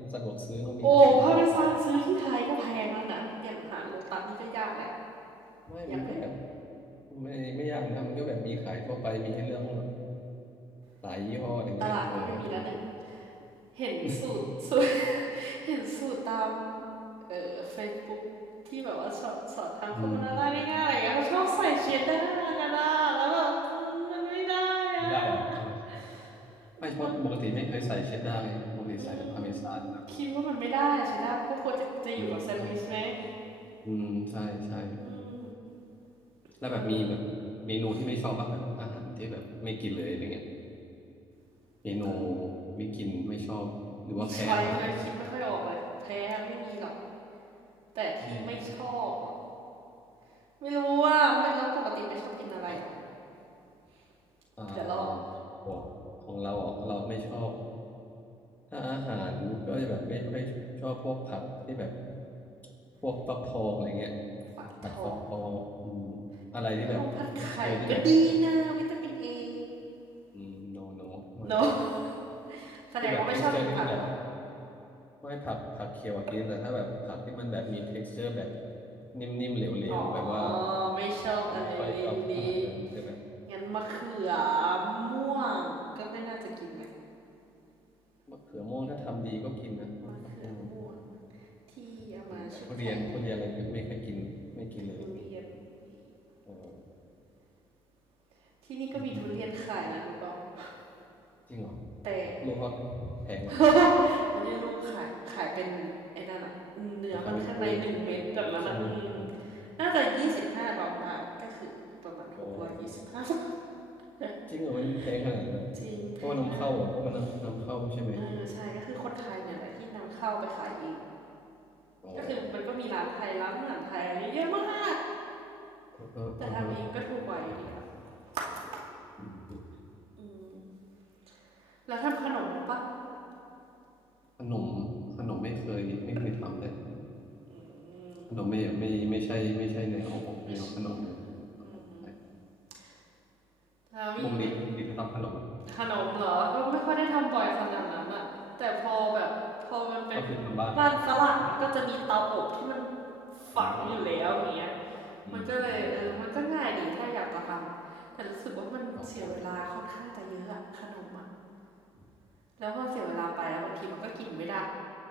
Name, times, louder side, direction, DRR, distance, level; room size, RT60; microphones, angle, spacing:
voice 1, 0.1-1.3 5.7-6.4 7.1-9.9 11.0-12.4 14.0-14.4 19.9-20.2 25.0-25.8 26.8-30.0 32.2-32.7 33.8-35.0 36.6-37.2 37.7-40.4 41.8-42.5 42.7-43.7 44.0-44.9 48.2-48.6 52.7-52.8 54.6-55.2 55.6-55.9 56.3-57.6 58.7-61.9 63.0-64.1 64.8-67.1 67.4-68.1 70.3-71.6 73.0-74.1 75.2-78.5 79.1-80.5 81.5-83.2 88.3-90.7 92.3-95.2 96.5-96.8 98.9-99.3 101.5-101.8 102.4-103.5 107.1-107.9 108.2-109.3 112.4-112.8 114.5-115.6 116.2-118.2 122.0-122.4 126.0-126.8 129.2-129.6 134.4-137.0 138.3-141.1 142.0-142.1 144.2-145.4 150.1-150.8 153.4-154.0 155.3-155.9 159.0-159.3, left 1 dB, 20° left, 0 dB, 2.6 m, -35 dB
voice 2, 0.8-4.9 5.9-6.1 11.8-12.8 13.2-13.3 13.8-16.8 17.3-18.2 18.7-25.5 25.9-26.3 26.8-27.2 29.0-33.3 35.0-35.5 36.7-37.0 41.9-42.0 44.2-44.9 45.2-46.9 48.0-49.3 50.6-52.9 54.7-55.1 64.6-65.2 67.0-67.1 67.4-69.7 71.4-72.0 72.5-74.1 79.9-82.7 83.5-86.4 86.7-86.9 90.0-91.0 91.8-93.0 94.9-95.4 98.7-100.8 102.0-102.4 103.5-105.9 106.2-106.5 106.8-109.2 109.5-111.7 112.0-113.5 114.2-114.3 114.8-115.1 115.8-116.7 118.2-121.0 122.1-125.0 126.5-127.7 128.3-128.9 130.2-130.6 131.9-132.8 137.5-138.3 140.5-141.0 141.6-142.2 143.9-144.7 145.7-148.2 148.6-149.3 149.7-150.3 150.8-152.9 153.4-154.7 155.3-161.2 162.6-164.6, right 3 dB, 80° right, -4 dB, 2.2 m, -31 dB
22.5 x 8.1 x 4.3 m, 2.8 s
cardioid pair, 90°, 10 cm